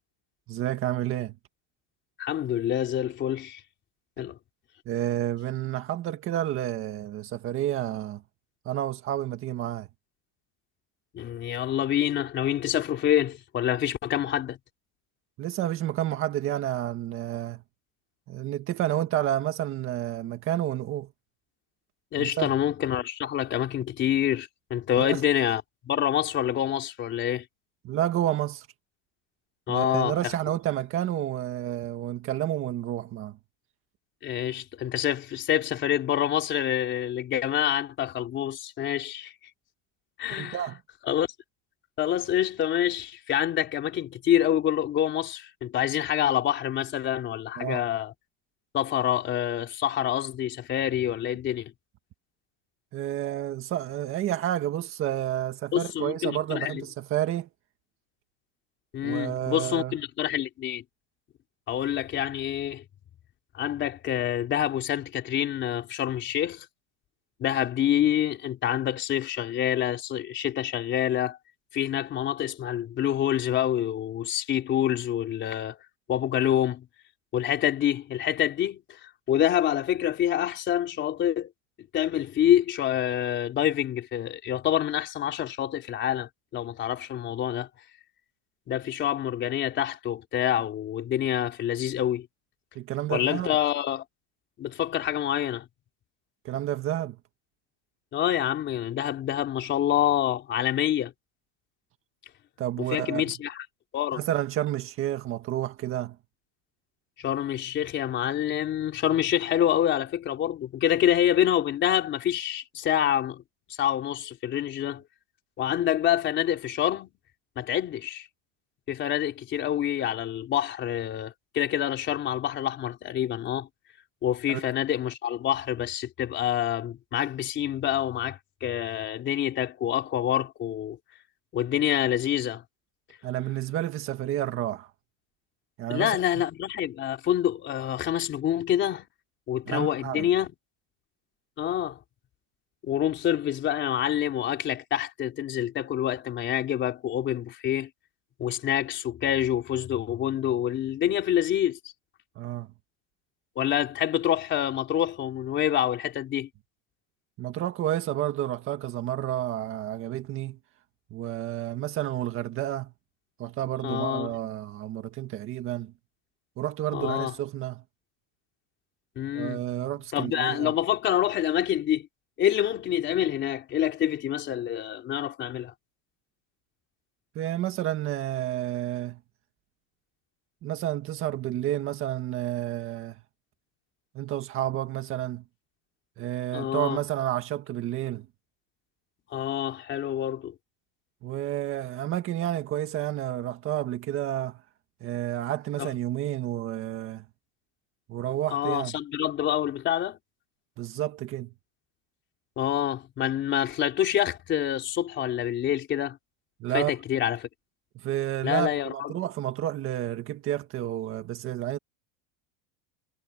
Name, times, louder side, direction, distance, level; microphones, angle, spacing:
voice 1, 0.5-1.3 4.9-8.2 8.7-9.9 15.4-17.6 18.3-21.1 22.2-22.5 25.0-25.2 27.8-28.7 29.7-33.4 40.4-40.8 47.6-47.8 52.9-57.5 59.0-59.9 92.8-93.5 96.4-97.2 102.6-103.2 104.1-106.2 124.5-124.6 133.2-134.9 135.8-136.2 139.7-140.3 152.4-152.7 157.4-160.6 161.1-162.9 163.4-165.9 166.6-167.8 169.3-170.7 177.4-179.2 180.6-183.2 184.2-185.4 186.2-188.3 191.2-194.6 195.0-197.2 198.1-198.9 200.8-201.5 206.6-207.0 208.0-211.8, right 13 dB, 35° right, 1.8 m, -30 dB
voice 2, 2.2-3.6 4.2-4.4 11.1-14.6 22.1-27.5 29.7-30.2 34.2-39.3 40.2-40.6 41.1-41.3 42.0-48.1 48.7-51.7 55.7-56.9 58.9-60.8 61.7-62.8 63.5-66.7 67.4-71.4 71.7-75.8 76.1-76.9 77.3-81.5 81.9-87.7 88.7-92.3 93.1-94.0 94.6-95.7 98.1-101.1 102.8-103.6 103.9-104.2 107.2-113.4 113.7-115.0 115.6-117.1 117.6-118.3 118.9-123.7 124.2-131.0 131.5-132.6 135.9-139.1 139.5-140.5 141.6-142.0 142.8-147.9 148.4-151.8 153.6-156.5 163.8-164.4 166.9-167.3 169.2-169.6 170.1-172.1 172.4-175.7 186.5-187.0 189.3-190.5 195.8-195.9 198.5-200.2 202.6-206.2 206.7-207.5 208.4-209.1, left 11 dB, 30° left, 3.9 m, -27 dB
cardioid pair, 170°, 38 cm